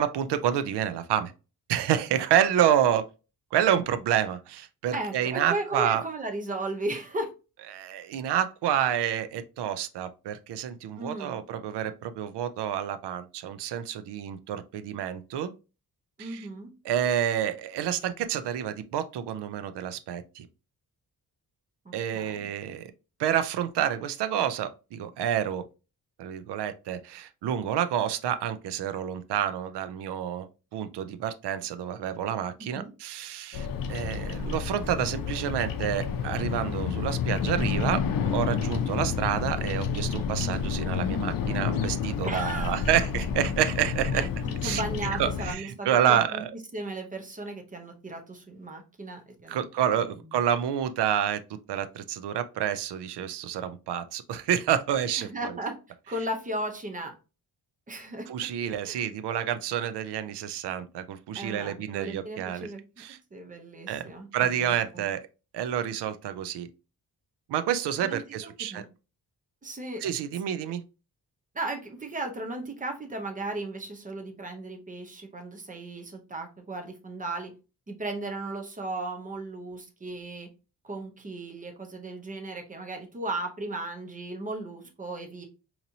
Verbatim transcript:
Ma appunto è quando ti viene la fame. Quello quello è un problema, perché Ecco, in e poi come acqua come la risolvi? ehm, in acqua è è tosta, perché senti un Mh. vuoto proprio vero e proprio vuoto alla pancia, un senso di intorpidimento Mh-mh. ehm, e la stanchezza t'arriva di botto quando meno te l'aspetti. Okay. Ehm, per affrontare questa cosa, dico, ero, tra virgolette, "lungo la costa", anche se ero lontano dal mio punto di partenza dove avevo la macchina. Mh-mh. Ehm, l'ho affrontata semplicemente arrivando sulla spiaggia a riva, ho raggiunto la strada e ho chiesto un passaggio sino alla mia macchina vestito da Bagnato, co saranno state con poi la tantissime le persone che ti hanno tirato su in macchina e ti co hanno col uhm, con la muta e tutta l'attrezzatura appresso, dice: "Questo sarà un pazzo." Da dove esce fuori 'sta con la fiocina. fucile, sì, tipo la canzone degli anni 'sessanta, col fucile e le Esatto, pinne degli volentieri occhiali, sì. facile sì, Eh, bellissima, bellissima. praticamente e l'ho risolta così. Ma questo sai Non ti perché capita succe sì, sì, sì, s dimmi, dimmi. no, è che più che altro non ti capita magari invece solo di prendere i pesci quando sei sott'acqua e guardi i fondali, di prendere, non lo so, molluschi, conchiglie, cose del genere che magari tu apri, mangi il mollusco e vi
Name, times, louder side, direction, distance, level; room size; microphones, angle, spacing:
voice 1, 0.0-1.3 1.7-3.1 3.5-6.0 7.7-15.5 16.2-16.5 16.8-20.5 21.9-22.9 23.2-25.7 26.2-30.5 30.7-44.3 44.6-44.8 45.2-46.5 49.5-51.4 51.7-55.3 58.3-62.7 63.0-63.2 63.9-64.0 64.3-65.2 65.5-66.7 67.5-68.8 70.0-70.8, right 10 dB, 90° right, 0.5 m, -28 dB
voice 2, 4.9-7.3 11.0-11.4 16.2-16.7 21.8-22.5 32.6-32.9 42.2-42.9 44.1-44.3 44.6-46.4 46.7-49.7 55.2-55.8 56.1-57.1 57.9-58.3 58.8-59.0 61.3-62.8 63.3-65.1 68.0-68.8 69.6-70.0 71.5-77.5 77.9-80.5 80.8-85.5, right 2 dB, 20° right, 0.7 m, -36 dB
Bird vocalization bird call bird song, 33.5-45.5, left 6 dB, 60° left, 0.6 m, -30 dB
4.0 x 2.9 x 2.7 m
wide cardioid pair, 175°, 39 cm